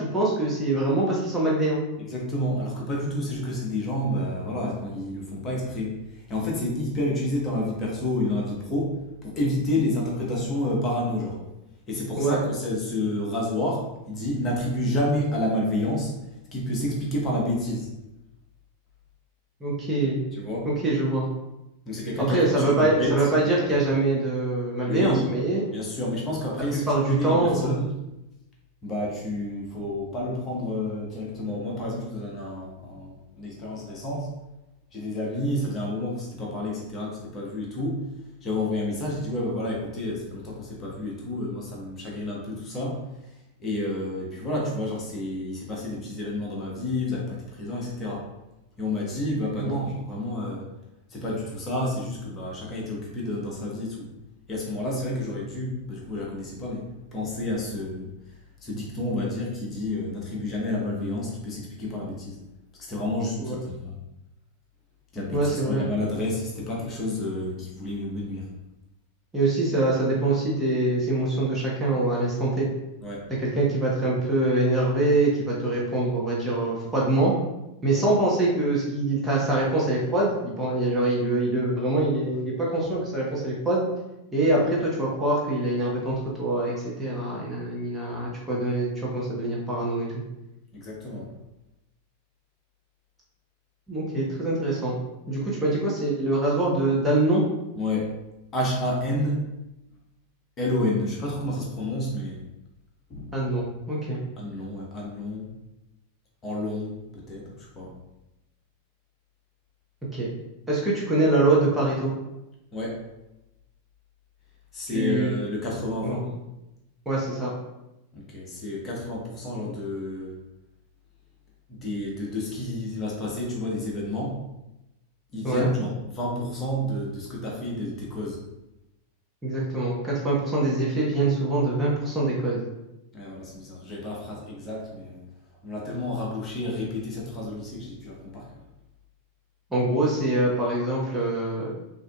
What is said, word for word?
tu penses que c'est vraiment parce qu'ils sont malveillants? Exactement, alors que pas du tout, c'est juste que c'est des gens, bah, voilà, ils le font pas exprès. Et en fait, c'est hyper utilisé dans la vie perso et dans la vie pro pour éviter les interprétations euh, parano, genre. Et c'est pour ouais. ça que ce, ce rasoir, il dit, n'attribue jamais à la malveillance ce qui peut s'expliquer par la bêtise. Ok. Tu vois? Ok, je vois. Donc c'est Après, ça veut pas, ça veut pas dire qu'il n'y a jamais de malveillance, oui, mais... Bien sûr, mais je pense qu'après, la plupart du temps... Personne, bah, tu faut pas le prendre euh, directement. Moi, par exemple, je te donne un, un, une expérience récente. J'ai des amis, ça faisait un moment qu'on ne s'était pas parlé, et cetera, qu'on ne s'était pas vu et tout. J'avais envoyé un message, j'ai dit, ouais, bah voilà, écoutez, ça fait longtemps qu'on ne s'est pas vu et tout. Euh, moi, ça me chagrine un peu tout ça. Et, euh, et puis voilà, tu vois, genre, il s'est passé des petits événements dans ma vie, vous n'avez pas été présent, et cetera. Et on m'a dit, bah, bah non, genre, vraiment, euh, c'est pas du tout ça, c'est juste que bah, chacun était occupé de, dans sa vie et tout. Et à ce moment-là, c'est vrai que j'aurais dû, bah, du coup, je la connaissais pas, mais penser à ce, ce dicton, on va dire, qui dit euh, n'attribue jamais à la malveillance qui peut s'expliquer par la bêtise. Parce que c'était vraiment juste ouais. la bêtise, ouais, c'est la maladresse, c'était pas quelque chose euh, qui voulait me nuire. Et aussi, ça, ça dépend aussi des émotions de chacun à l'instant T. Ouais. T'as quelqu'un qui va être un peu énervé, qui va te répondre, on va dire, froidement, mais sans penser que ce qu'il, sa réponse elle est froide. Il, genre, il, il, vraiment, il n'est pas conscient que sa réponse elle est froide. Et après, toi, tu vas croire qu'il a énervé contre toi, et cetera. Et nanana, tu vas, tu vas commencer à devenir parano et tout. Exactement. Ok, très intéressant. Du coup, tu m'as dit quoi? C'est le rasoir de d'Hanlon? Ouais. H A N L O N. Je sais pas trop comment ça se prononce, mais. Hanlon, ok. Hanlon, ouais. Hanlon. En long, peut-être, je sais pas. Ok. Est-ce que tu connais la loi de Pareto? Ouais. C'est euh, le quatre-vingts vingt. Ouais, c'est ça. Ok, c'est quatre-vingts pour cent genre de, des, de, de ce qui va se passer, tu vois, des événements. Ils viennent ouais. genre vingt pour cent de, de ce que tu as fait et de tes causes. Exactement. quatre-vingts pour cent des effets viennent souvent de vingt pour cent des causes. Ouais, voilà, c'est bizarre. J'avais pas la phrase exacte, mais on l'a tellement raboché, répété cette phrase au lycée que j'ai pu apprendre par cœur. En gros, c'est euh, par exemple. Euh,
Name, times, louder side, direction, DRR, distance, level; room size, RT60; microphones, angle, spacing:
voice 1, 0.0-1.8 12.2-12.4 19.6-20.2 20.8-21.3 22.3-25.6 26.8-27.8 49.6-49.8 63.4-63.6 65.3-65.9 69.3-72.7 73.3-77.3 77.8-83.9 84.3-90.1 93.9-95.0 95.3-97.4 103.3-104.2 110.1-110.3 110.7-112.1 114.9-115.3 116.0-116.2 117.0-117.5 125.4-125.7 129.4-132.6 139.7-141.7, right 2 dB, 10° right, -6 dB, 1.2 m, -24 dB
voice 2, 2.1-11.4 11.9-16.1 16.5-17.9 20.3-20.7 21.9-23.3 23.6-23.7 24.9-25.2 25.7-27.9 28.8-34.3 34.9-38.1 38.4-43.0 43.6-48.3 48.8-50.7 51.1-54.1 54.5-58.1 58.6-62.4 62.9-63.9 65.1-68.4 73.0-73.3 90.7-91.3 97.8-98.1 98.5-99.4 100.6-102.4 103.1-103.3 104.4-105.5 106.4-106.9 107.3-107.9 112.7-113.0 114.7-116.2 118.1-120.4 121.7-124.4 125.3-128.4 133.1-135.2 135.6-138.5, left 1 dB, 25° left, -3 dB, 1.3 m, -29 dB
6.2 x 2.9 x 2.4 m, 0.93 s
figure-of-eight pair, 90°, 0 cm